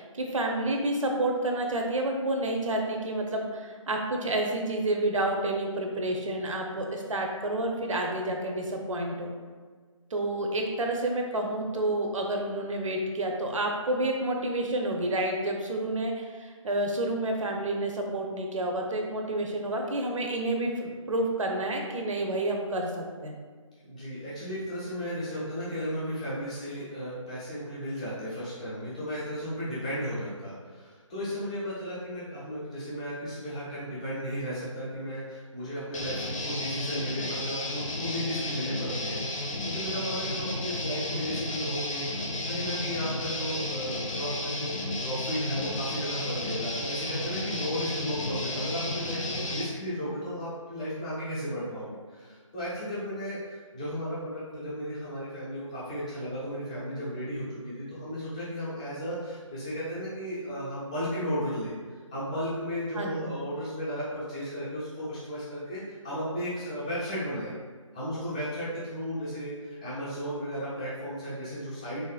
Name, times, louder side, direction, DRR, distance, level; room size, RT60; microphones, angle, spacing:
voice 1, 0.0-9.3 10.1-23.3 62.9-63.3, right 1 dB, 70° right, 2 dB, 0.6 m, -29 dB
voice 2, 23.8-44.7 45.0-61.8 62.1-67.5 67.9-72.0, equal, 10° left, -10 dB, 0.5 m, -34 dB
Guitar, 35.9-49.6, left 1 dB, 75° left, 0.7 m, -33 dB
3.7 x 2.5 x 2.4 m, 1.5 s
figure-of-eight pair, 170°, 17 cm